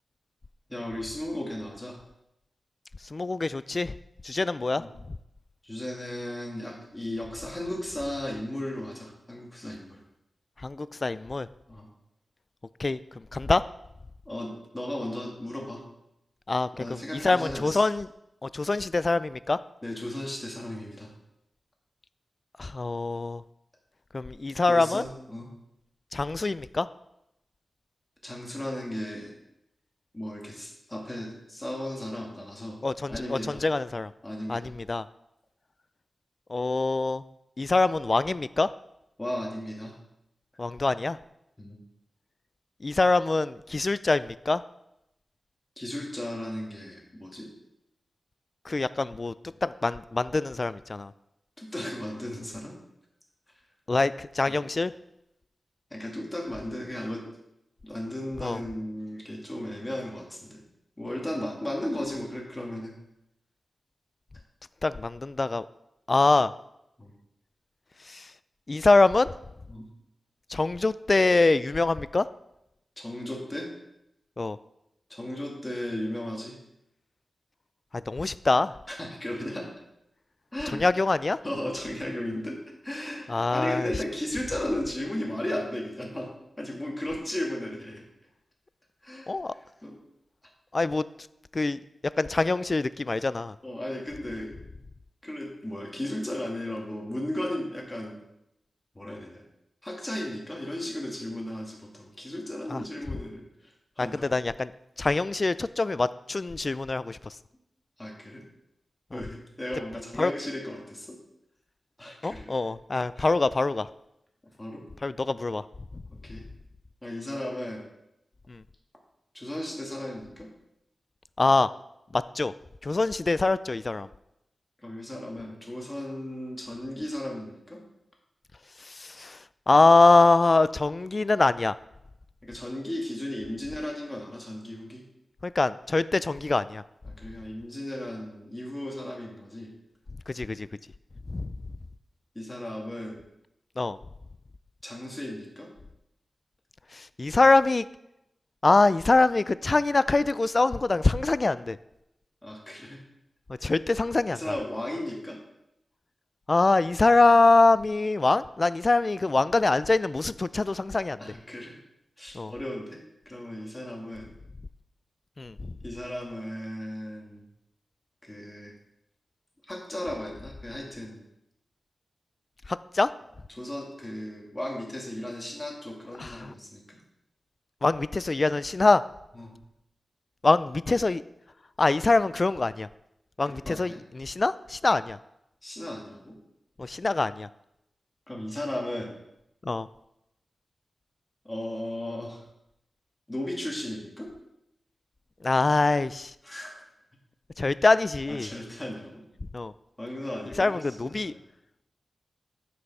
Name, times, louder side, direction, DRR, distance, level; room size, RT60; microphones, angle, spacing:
voice 1, 0.7-2.0 4.8-4.9 5.6-10.0 11.7-11.9 14.3-15.8 16.7-17.8 19.8-21.1 24.7-25.5 28.2-29.3 30.1-32.8 33.1-33.6 34.2-34.7 39.2-40.0 41.6-41.8 45.8-47.5 49.4-49.5 51.6-52.8 54.4-54.6 55.9-57.2 57.8-60.6 61.0-62.9 67.0-67.1 69.7-69.8 73.0-73.7 75.1-76.6 78.9-79.7 80.5-80.8 81.4-82.6 82.8-86.3 86.6-88.0 89.0-90.0 93.6-94.5 95.2-98.2 99.0-99.4 99.8-104.4 108.0-108.4 109.1-111.2 112.0-112.5 113.1-113.3 114.6-114.8 116.2-116.4 117.0-117.8 119.3-120.5 124.8-127.8 132.4-135.0 137.0-139.7 142.4-143.2 144.8-145.7 152.4-153.0 154.3-155.4 161.2-161.8 162.2-163.0 163.3-164.3 165.8-167.4 168.2-168.7 169.7-171.2 173.5-177.0 179.3-179.6 183.6-184.0 185.6-186.4 188.3-189.2 191.4-192.4 193.3-194.3 196.4-196.8 198.3-199.2 200.0-201.4, left 1 dB, 20° left, -1 dB, 2.1 m, -35 dB
voice 2, 3.1-3.9 4.2-4.8 10.6-11.5 12.8-13.0 13.3-13.6 16.5-18.1 18.4-19.6 22.6-23.4 24.1-25.0 26.1-26.9 32.8-34.1 34.5-35.0 36.5-37.2 37.6-38.7 40.6-41.2 42.8-44.6 48.7-49.3 49.6-51.1 53.9-54.9 58.4-58.6 64.8-65.6 66.1-66.5 68.1-68.2 68.7-69.3 70.5-72.3 74.4-74.6 78.1-78.7 80.8-81.4 83.3-83.9 89.3-89.5 90.7-91.0 91.5-91.8 92.2-93.5 102.7-102.8 104.0-104.7 105.0-107.2 110.2-110.3 112.2-113.9 115.0-115.6 115.9-116.0 118.5-118.6 121.4-121.7 122.1-122.5 122.8-124.1 129.0-129.4 129.7-131.7 135.4-136.8 140.3-140.7 141.3-141.5 143.8-144.0 147.0-147.9 148.6-151.8 153.6-154.4 156.5-161.2 162.3-162.5 165.4-165.5 172.9-173.1 176.2-176.5 177.8-179.0 180.4-181.2 181.8-182.9 183.4-185.2 186.8-187.5 189.7-189.9 195.4-196.3 197.6-198.5 199.5-199.7 200.6-201.3, left 3 dB, 40° left, 16 dB, 0.3 m, -24 dB
9.6 x 5.6 x 4.1 m, 0.84 s
wide cardioid pair, 80°, 0 cm